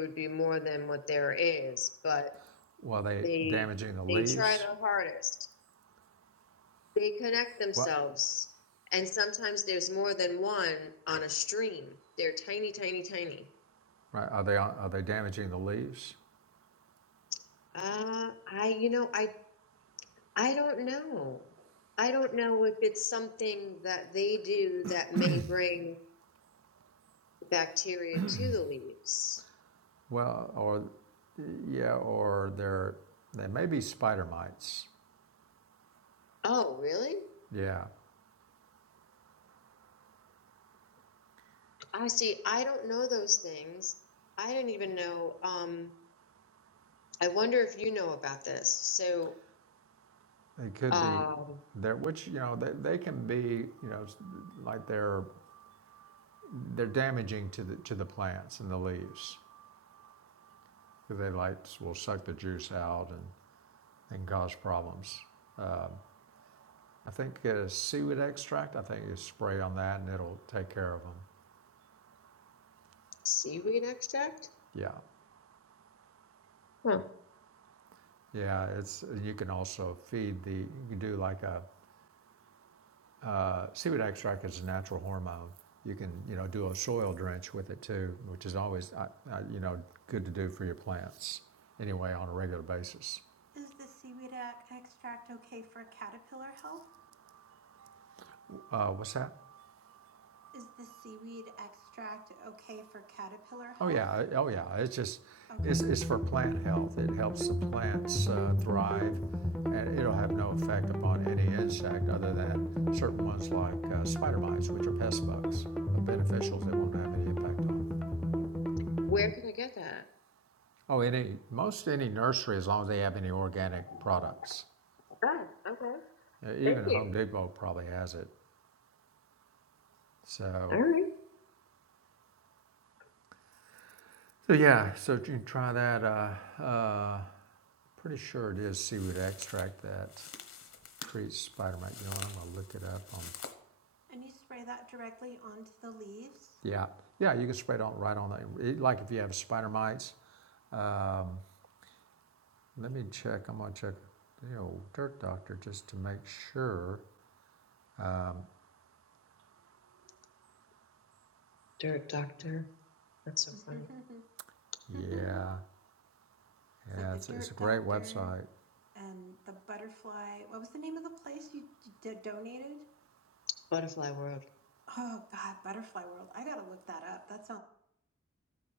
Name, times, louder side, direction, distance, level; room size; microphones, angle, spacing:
voice 1, 0.0-2.3 3.2-3.7 4.1-5.4 7.0-8.5 8.9-13.5 17.7-19.3 20.4-21.4 22.0-26.0 27.5-29.4 36.4-37.3 41.9-43.9 44.4-45.9 47.2-49.3 50.9-51.6 73.2-74.3 76.8-77.0 119.1-120.0 123.7-124.1 125.2-126.0 126.6-127.1 130.7-131.1 161.8-162.7 163.4-163.9 173.7-174.4, left 5 dB, 70° left, 0.6 m, -32 dB
voice 2, 2.8-4.6 7.8-7.9 14.1-16.1 24.8-25.5 28.1-28.5 30.1-30.9 31.4-32.9 33.3-34.8 37.5-37.8 50.6-51.2 51.7-55.3 56.4-59.4 61.1-63.2 64.1-65.2 65.6-65.9 67.2-71.1 74.7-74.9 78.3-81.6 83.2-85.5 85.8-89.8 90.1-91.4 91.8-93.2 98.5-99.3 103.8-105.2 105.6-109.1 109.7-112.6 112.9-115.6 115.9-117.8 120.9-124.6 126.4-128.2 130.3-130.8 134.5-137.2 138.0-140.1 141.0-143.3 146.6-146.9 147.2-150.1 150.7-151.4 152.8-153.9 154.4-157.0 158.0-158.4 164.9-165.6 166.9-168.5, right 6 dB, 85° right, 0.4 m, -34 dB
voice 3, 93.5-96.8 100.5-104.0 105.5-105.8 144.1-146.6 163.5-164.2 164.9-165.4 167.0-168.3 168.9-172.8 174.9-177.6, right 3 dB, 45° right, 0.7 m, -45 dB
sound 1, 105.6-119.3, equal, 5° left, 0.5 m, -33 dB
sound 2, 138.6-143.5, left 7 dB, 85° left, 1.0 m, -48 dB
13.0 x 5.3 x 5.5 m
head